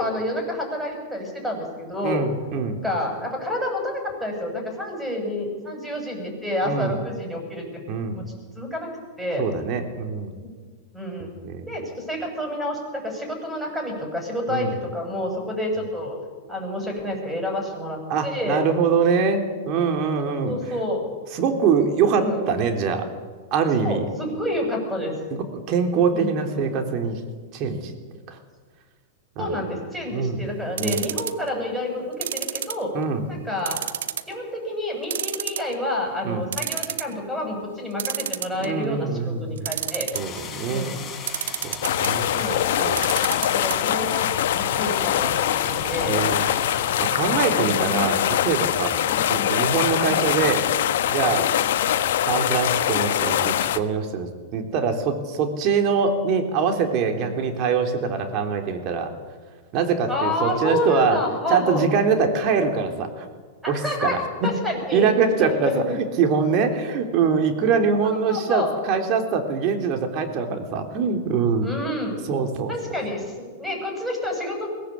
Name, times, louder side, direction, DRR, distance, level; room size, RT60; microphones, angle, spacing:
voice 1, 0.0-2.2 2.8-7.8 8.2-8.3 8.5-8.9 9.2-9.4 10.4-10.5 10.9-11.3 11.7-16.2 16.5-18.6 20.4-21.0 22.2-22.5 23.8-25.2 26.1-26.6 29.4-32.9 33.3-33.8 34.3-40.1 40.7-41.0 42.3-42.6 43.4-46.2 47.5-48.1 49.1-49.6 50.1-50.2 60.1-61.9 63.6-64.2 64.4-65.1 65.4-65.8 66.9-67.0 68.1-68.7 71.6-72.1 72.7-74.7, left 1 dB, 5° right, 2 dB, 7.9 m, -29 dB
voice 2, 2.0-2.8 6.6-7.0 7.9-8.2 9.4-10.4 11.2-11.7 14.5-14.8 18.1-20.5 21.3-23.1 23.5-24.1 25.5-27.2 27.5-27.9 28.3-28.4 29.4-29.5 30.1-30.4 30.8-31.0 32.9-33.2 36.2-36.5 38.6-39.7 40.1-40.9 41.6-42.3 42.8-43.0 46.0-46.6 47.0-49.0 49.3-50.7 51.1-51.5 52.2-59.1 59.7-61.2 61.5-63.3 63.7-64.5 64.9-71.7 72.2-72.7, right 5 dB, 45° right, 5 dB, 3.7 m, -23 dB
sound 1, 30.8-31.5 32.2-33.2 33.6-34.3 34.7-34.8 35.1-35.9 36.3-36.4 36.5-37.1 38.0-38.9 39.6-40.4 41.3-42.1 42.9-43.8 44.1-44.2 44.4-44.5, right 10 dB, 75° right, 0.9 m, -29 dB
sound 2, 40.1-47.0, left 7 dB, 25° left, 4.0 m, -36 dB
sound 3, 41.8-53.8, left 11 dB, 65° left, 1.1 m, -23 dB
22.5 x 17.5 x 8.5 m, 1.5 s
hypercardioid pair, 110°, 0 cm